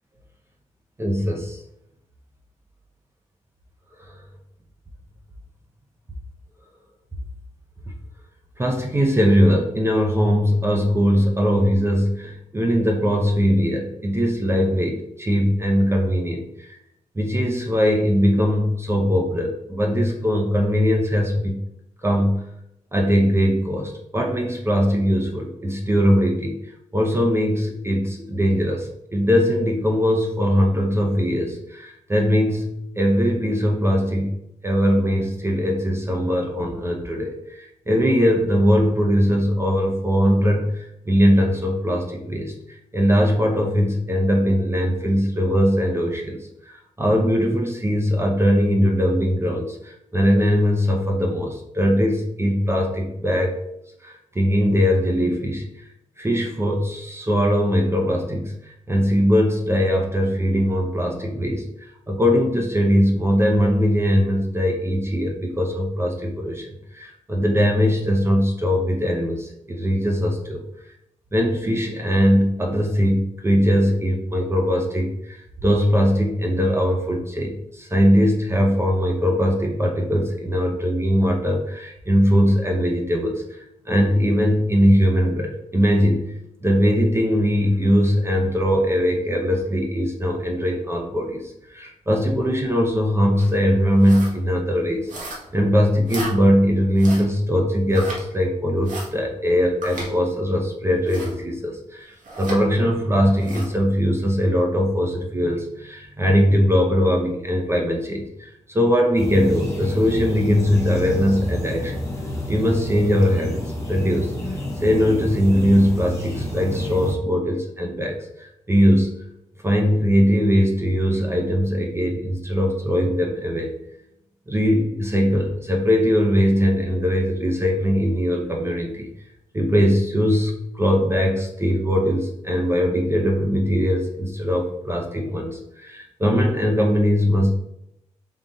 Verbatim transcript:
Yes, yes. Plastic is everywhere, in our homes, our schools, our offices, even in the clothes we wear. It is lightweight, cheap, and convenient, which is why it become so popular. But this co- convenience has become at a great cost. What makes plastic useful? Its durability also makes it dangerous. It doesn't decompose for hundreds of years. That means every piece of plastic ever made still exists somewhere on Earth today. Every year, the world produces over four hundred million tons of plastic waste. A large part of it ends up in landfills, rivers, and oceans. Our beautiful seas are turning into dumping grounds. Marine animals suffer the most. Turtles eat plastic bags thinking they are jellyfish. Fish fo- swallow microplastics, and seabirds die after feeding on plastic waste. According to studies, more than one million animals die each year because of plastic pollution. But the damage does not stop with animals, it reaches us too. When fish and other sea creatures eat microplastic, those plastics enter our food chain. Scientists have found microplastic particles in our drinking water, in fruits and vegetables, and even in human blood. Imagine the very thing we use and throw away carelessly is now entering our bodies. Plastic pollution also harms the environment in other ways. When plastic is burned, it releases toxic gases like pollutes the air and causes respiratory diseases. The production of plastic itself uses a lot of fossil fuels, adding to global warming and climate change. So, what we can do? The solution begins with awareness and action. We must change our habits, reduce, say no to single-use plastics like straws, bottles, and bags. Reuse, find creative ways to use items again instead of throwing them away. Recycle. Separate your waste and encourage recycling in your community. Replace. Choose cloth bags, steel bottles, and biodegradable materials instead of plastic ones. Government and companies must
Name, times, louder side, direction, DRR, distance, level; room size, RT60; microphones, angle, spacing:
voice 1, 1.0-1.6 4.0-4.2 8.6-16.8 17.2-21.6 22.0-22.4 22.9-34.3 34.6-46.5 47.0-53.5 54.0-55.7 56.2-70.6 71.3-86.3 86.6-112.0 112.5-114.3 114.8-119.1 119.6-123.8 124.5-129.1 129.5-137.5, equal, 20° right, 1 dB, 0.6 m, -20 dB
sound 1, 93.4-93.6 94.0-94.4 95.1-95.6 96.1-96.3 97.0-97.3 97.9-98.2 98.8-99.1 99.8-100.1 101.0-101.4 102.2-102.6 103.4-103.7, right 2 dB, 80° right, 1.2 m, -34 dB
sound 2, 109.2-117.1, left 1 dB, 20° left, 1.2 m, -29 dB
3.7 x 2.3 x 4.0 m, 0.79 s
cardioid pair, 90°, 13 cm